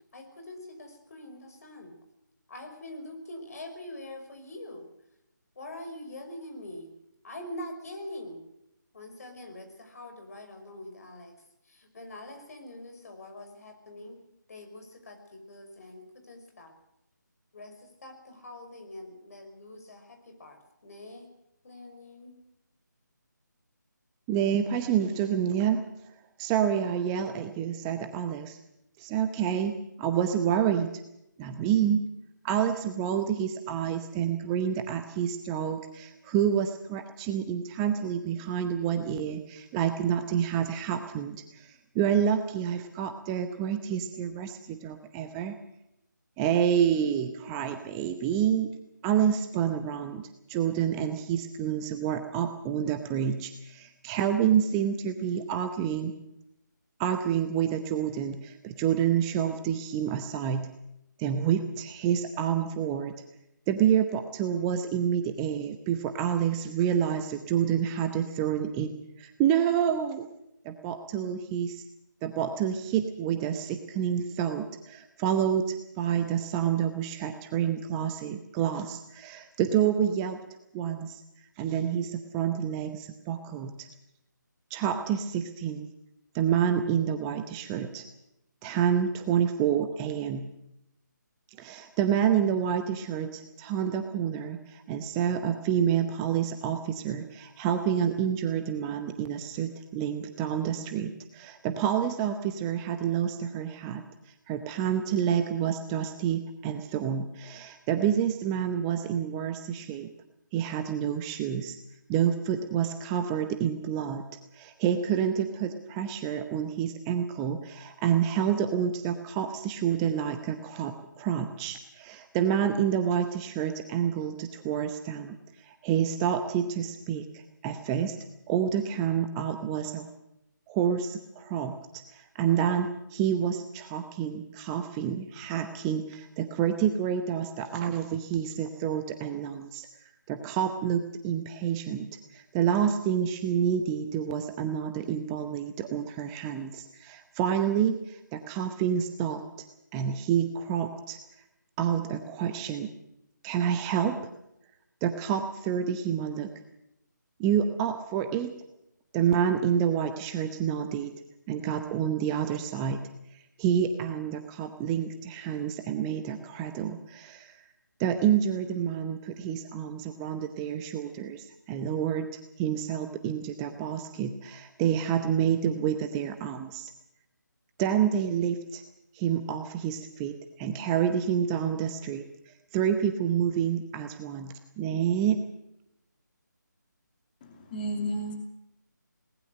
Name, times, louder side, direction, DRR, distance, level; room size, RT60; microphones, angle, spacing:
voice 1, 0.1-2.0 2.5-4.9 5.6-6.9 7.2-8.4 8.9-11.4 11.7-14.2 14.5-16.7 17.5-21.3 21.6-22.4, left 1 dB, 50° left, 5 dB, 5.5 m, -44 dB
voice 2, 24.3-25.8 26.4-28.6 29.0-30.9 31.4-32.0 32.4-45.6 46.4-48.7 49.0-56.1 57.0-60.7 61.2-63.1 63.7-68.9 69.2-70.3 70.6-71.8 72.2-80.4 80.7-81.2 81.6-83.9 84.7-85.9 86.3-88.0 88.6-90.5 91.6-104.0 104.5-110.1 110.5-111.8 112.1-114.2 114.5-125.4 125.6-128.2 128.5-130.1 130.7-131.8 132.1-139.9 140.3-149.4 149.9-151.2 151.8-152.9 153.4-154.2 155.0-156.5 157.4-158.5 159.1-161.1 161.5-163.0 163.6-167.5 168.0-172.3 172.6-176.9 177.8-178.8 179.1-185.4, right 9 dB, 15° right, 6 dB, 0.9 m, -28 dB
voice 3, 187.4-188.4, equal, 25° left, 3 dB, 2.8 m, -32 dB
22.0 x 19.0 x 6.5 m, 0.82 s
figure-of-eight pair, 155°, 10 cm